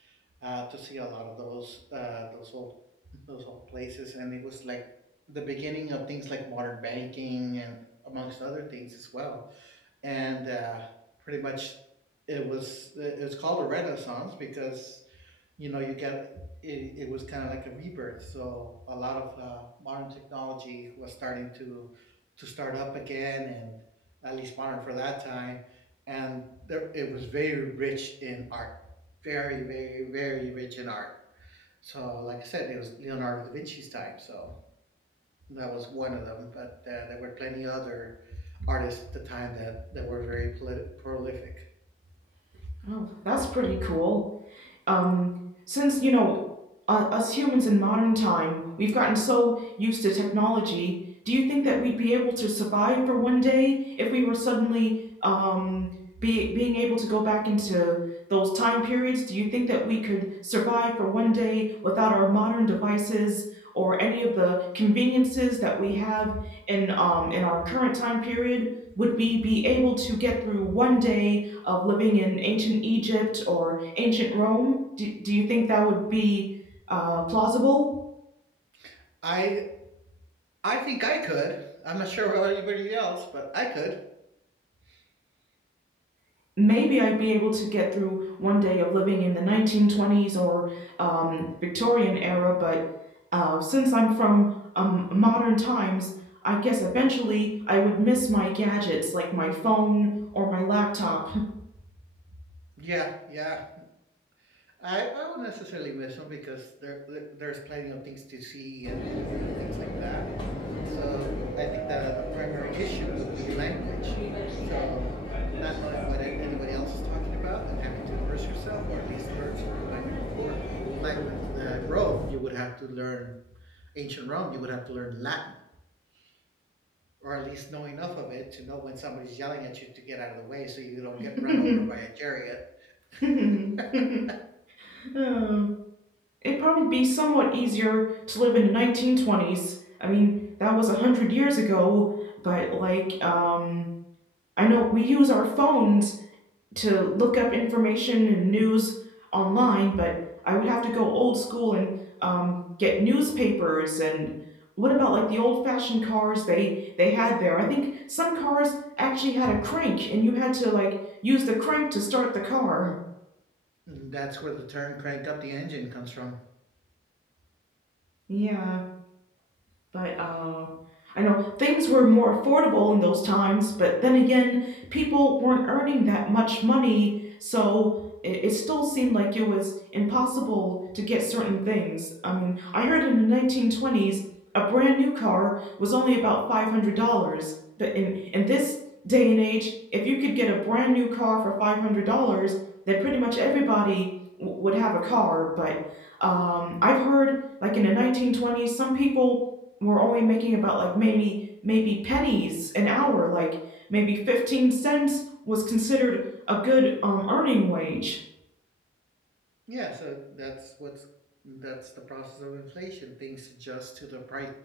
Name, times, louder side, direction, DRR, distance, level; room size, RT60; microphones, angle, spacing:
voice 1, 0.4-2.7 3.3-4.8 5.3-7.8 8.0-10.9 11.3-11.7 12.3-15.3 15.6-21.8 22.4-23.7 24.2-25.6 26.1-28.7 29.2-31.1 31.5-34.5 35.5-41.6 78.8-79.7 80.6-84.0 84.9-85.0 102.8-103.9 104.8-110.2 110.9-114.2 114.6-115.1 115.6-123.3 123.9-125.6 127.2-132.6 133.1-133.2 133.8-133.9 163.9-166.3 209.7-211.1 211.4-214.5, right 2 dB, 80° right, 4 dB, 0.7 m, -35 dB
voice 2, 42.8-44.2 44.5-45.3 45.7-46.4 46.9-50.9 51.3-54.9 55.2-55.9 56.2-58.0 58.3-63.4 63.7-66.3 66.7-68.7 69.0-76.4 76.9-77.9 86.6-92.8 93.3-94.5 94.7-96.1 96.4-101.4 131.5-131.8 133.2-134.3 134.8-135.7 136.4-139.7 140.0-140.3 140.6-142.1 142.4-143.9 144.6-146.1 146.8-148.9 149.3-150.1 150.4-151.9 152.2-154.3 154.8-156.7 157.0-160.9 161.2-162.9 168.3-168.8 169.9-170.7 171.1-177.1 177.4-177.9 178.2-184.2 184.5-187.5 187.8-188.7 189.0-192.5 192.9-194.1 194.4-195.8 196.2-197.3 197.6-199.4 199.8-201.3 201.6-203.5 203.9-205.2 205.5-206.2 206.5-208.2, equal, 45° right, -1 dB, 0.9 m, -23 dB
sound 1, 108.8-122.3, left 1 dB, 25° left, 0.8 m, -33 dB
3.5 x 3.3 x 3.7 m, 0.80 s
head